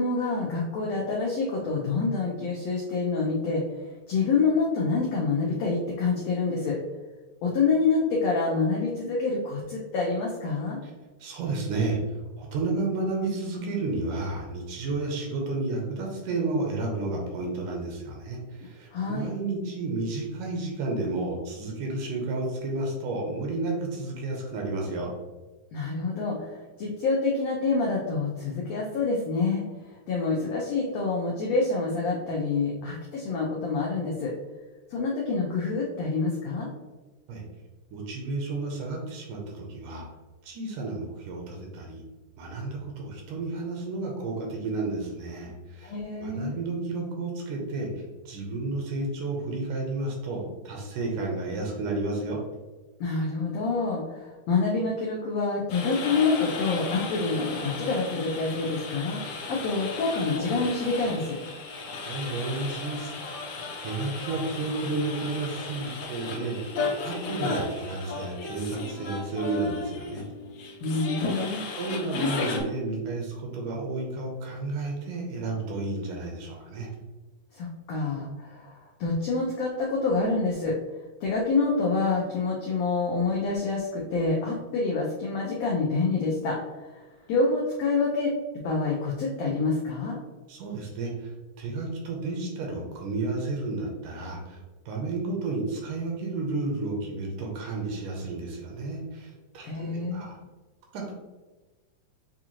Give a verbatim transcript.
供が学校で新しいことをどんどん吸収しているのを見て、自分ももっと何か学びたいって感じてるんです。大人になってから学び続けるコツってありますか？そうですね。大人が学び続けるには、日常や仕事に役立つテーマを選ぶのがポイントなんですよね。はい。毎日短い時間でも続ける習慣をつけますと、無理なく続けやすくなりますよ。なるほど。実用的なテーマだと続けやすそうですね。でも忙しいとモチベーションが下がったり飽きてしまうこともあるんです。そんな時の工夫ってありますか？はい。モチベーションが下がってしまったときは、小さな目標を立てたり、学んだことを人に話すのが効果的なんですね。へえ。学びの記録をつけて、自分の成長を振り返りますと、達成感が得やすくなりますよ。なるほど。学びの記録は手書きノートとアプリどちらが続けやすいですか？あと効果の違いも知りたいです。はい、お願いします。手書きは記憶に残りやすい一方で、アプリは手厚さや検索性が強みなんですよね。うーん。どれがメインで見返すことが多いかを考えて選ぶといいんじゃないでしょうかね。そっか。どっちも使ったことがあるんです。手書きノートは気持ちも思い出しやすくて、アプリは隙間時間に便利でした。両方使い分ける場合、コツってありますか？そうですね。手書きとデジタルを組み合わせるんだったら、場面ごとに使い分けるルールを決めると管理しやすいんですよね。へえ。例えば、深く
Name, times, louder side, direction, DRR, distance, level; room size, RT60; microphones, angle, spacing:
voice 1, 0.0-3.6 4.1-6.8 7.4-10.8 18.9-19.3 25.7-29.6 30.1-34.3 34.9-36.7 45.8-46.6 53.0-59.2 59.5-61.4 70.8-71.6 77.5-80.8 81.2-86.6 87.3-88.3 88.6-90.2 99.6-100.2, left 4 dB, 90° left, -3 dB, 1.4 m, -27 dB
voice 2, 11.2-12.0 12.4-25.1 37.3-37.4 37.9-40.1 40.4-42.0 42.4-47.9 48.3-52.4 62.1-63.1 63.8-70.2 71.4-71.5 71.8-76.9 90.5-91.3 91.6-100.4 100.9-101.1, right 3 dB, 75° right, 0 dB, 2.1 m, -32 dB
sound 1, 55.7-72.6, left 3 dB, 70° left, 1.9 m, -35 dB
7.1 x 2.5 x 2.9 m, 1.2 s
omnidirectional pair, 3.9 m